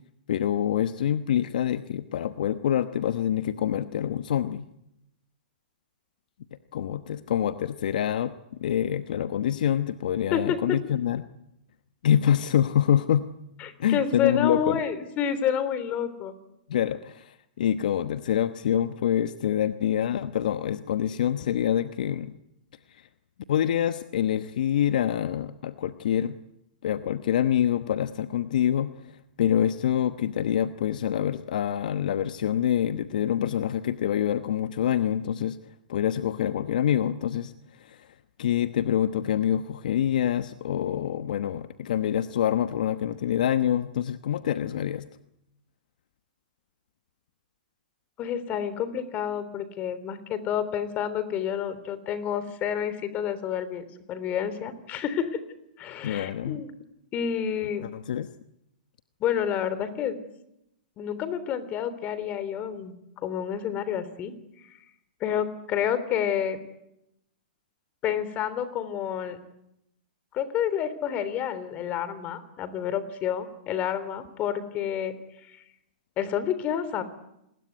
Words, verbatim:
Pero esto implica de que para poder curarte vas a tener que comerte algún zombie. Ya, Como, te- como tercera, eh, claro, condición, te podría condicionar. ¿Qué pasó? Que Suena muy suena loco. muy, sí, suena muy loco. Claro. Y como tercera opción, pues te daría, perdón, es condición sería de que podrías elegir a, a cualquier, a cualquier amigo para estar contigo, pero esto quitaría pues a la, ver- a la versión de, de tener un personaje que te va a ayudar con mucho daño, entonces podrías escoger a cualquier amigo. Entonces, ¿qué te pregunto qué amigo escogerías? O bueno, cambiarías tu arma por una que no tiene daño. Entonces, ¿cómo te arriesgarías tú? Pues está bien complicado porque más que todo pensando que yo no, yo tengo cero instintos de supervi- supervivencia. Claro. Y Entonces, bueno, la verdad es que nunca me he planteado qué haría yo en- como en un escenario así, pero creo que pensando como, creo que le escogería el, el arma, la primera opción, el arma, porque el zombie, ¿qué vas a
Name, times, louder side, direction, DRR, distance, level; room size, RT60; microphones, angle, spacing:
voice 1, 0.3-4.7 6.7-11.2 12.0-13.3 13.8-14.8 16.7-22.3 22.9-23.1 23.5-26.4 26.8-35.6 35.9-37.5 37.8-38.1 38.4-45.1 56.0-56.6 57.8-58.3, left 10 dB, 65° left, 11 dB, 1.1 m, -26 dB
voice 2, 10.3-10.8 13.6-16.3 48.2-55.4 55.8-56.7 57.1-57.9 59.2-60.2 61.0-62.9 63.2-64.3 65.2-66.6 68.0-69.4 70.3-75.1 76.2-77.0, left 9 dB, 30° left, 14 dB, 3.4 m, -29 dB
28.5 x 20.5 x 9.6 m, 0.85 s
hypercardioid pair, 125°, 5 cm